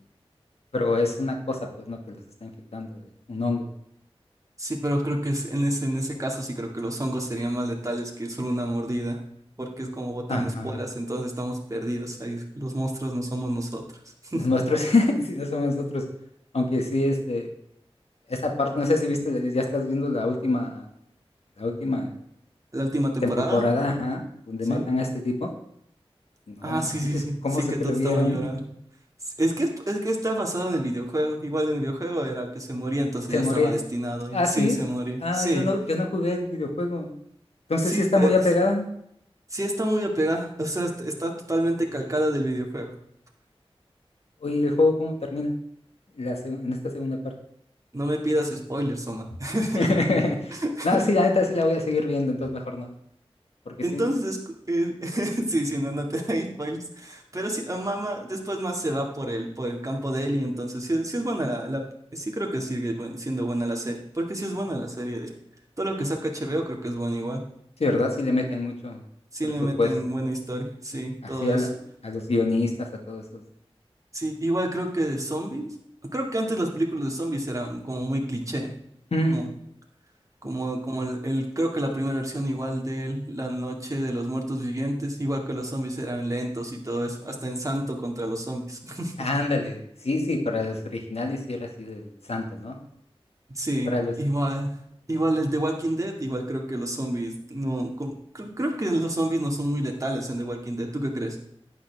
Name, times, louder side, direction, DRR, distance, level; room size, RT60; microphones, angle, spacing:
voice 1, 0.7-3.0 3.3-3.6 10.3-10.8 14.3-16.0 16.5-17.5 18.3-20.9 21.6-22.1 23.2-25.5 26.5-28.4 33.3-33.7 34.3-34.8 35.2-37.1 37.7-38.9 44.4-45.5 46.2-47.3 49.8-50.5 50.8-52.9 53.7-54.1 67.8-69.0 69.8-69.9 71.2-71.7 72.0-73.2 79.1-79.4 89.2-89.8 90.0-92.8 93.9-94.1, left 2 dB, 85° left, 3 dB, 1.9 m, -25 dB
voice 2, 4.6-9.2 9.6-13.8 14.2-14.5 22.7-23.6 24.7-24.8 26.6-27.8 28.0-28.6 29.4-35.7 37.9-38.3 39.5-42.9 47.9-49.9 50.6-51.1 53.8-54.4 54.7-61.8 62.1-65.3 65.8-67.4 69.3-71.7 74.1-75.7 76.1-78.7 79.3-79.5 80.4-89.3 93.5-93.9 94.2-94.7 95.1-101.4, right 1 dB, 30° right, 1 dB, 2.3 m, -28 dB
11.0 x 9.4 x 3.6 m, 0.72 s
wide cardioid pair, 60°, 10 cm